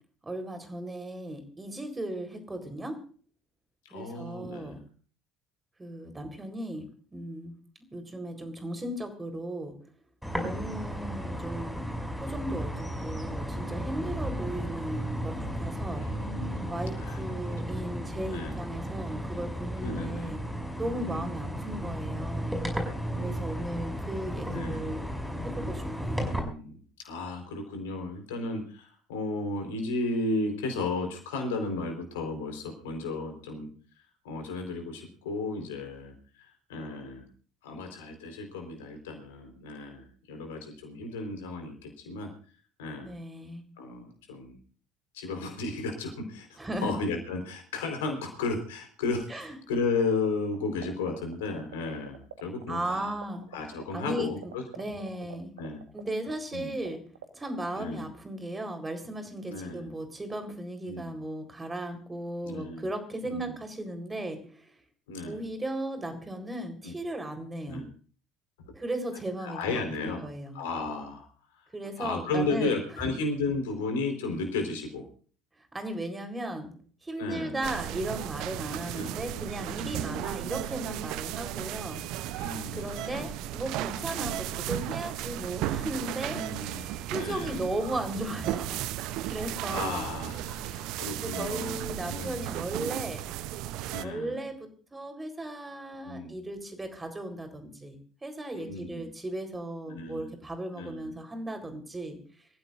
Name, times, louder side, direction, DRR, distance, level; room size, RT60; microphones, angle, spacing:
voice 1, 0.2-3.0 3.9-4.8 5.8-7.5 7.9-9.7 10.4-16.1 16.7-20.4 20.8-22.6 23.2-25.0 25.4-26.2 43.0-43.6 46.6-46.9 49.3-49.5 52.7-53.5 53.9-55.5 55.9-57.0 57.3-64.7 65.2-67.8 68.8-70.6 71.7-72.8 75.7-76.7 77.0-82.0 82.7-86.4 87.1-88.8 89.3-90.1 90.6-90.9 91.2-93.2 94.0-102.2, right 1 dB, 15° right, 6 dB, 4.0 m, -36 dB
voice 2, 3.9-4.8 10.3-10.7 15.9-17.2 17.5-17.6 18.3-18.5 19.8-20.3 20.9-21.3 23.1-23.7 24.4-24.9 26.1-26.8 27.0-33.7 34.2-37.2 37.6-42.3 42.8-43.1 43.8-44.6 45.1-53.1 53.5-54.9 55.6-55.8 56.5-56.7 57.7-58.1 59.5-59.9 60.9-61.2 62.4-62.9 63.2-63.5 65.1-65.4 66.8-66.9 67.7-67.9 68.6-68.7 69.4-70.2 70.5-71.3 72.0-75.1 77.2-77.7 78.9-79.1 79.8-80.3 82.4-83.3 84.1-84.3 86.3-87.7 89.7-92.6 93.9-94.4 96.0-96.3 98.5-99.1 99.8-100.4 100.7-101.2, left 3 dB, 70° left, 4 dB, 4.3 m, -34 dB
sound 1, 10.2-26.4, equal, ahead, 6.0 m, -34 dB
sound 2, 49.7-50.3 50.5-52.6 52.9-53.0 53.2-56.9 57.1-57.5, right 11 dB, 75° right, 1.4 m, -43 dB
sound 3, 77.6-94.1, right 13 dB, 60° right, 0.8 m, -35 dB
26.0 x 15.5 x 2.6 m, 0.43 s
figure-of-eight pair, 60°, 0 cm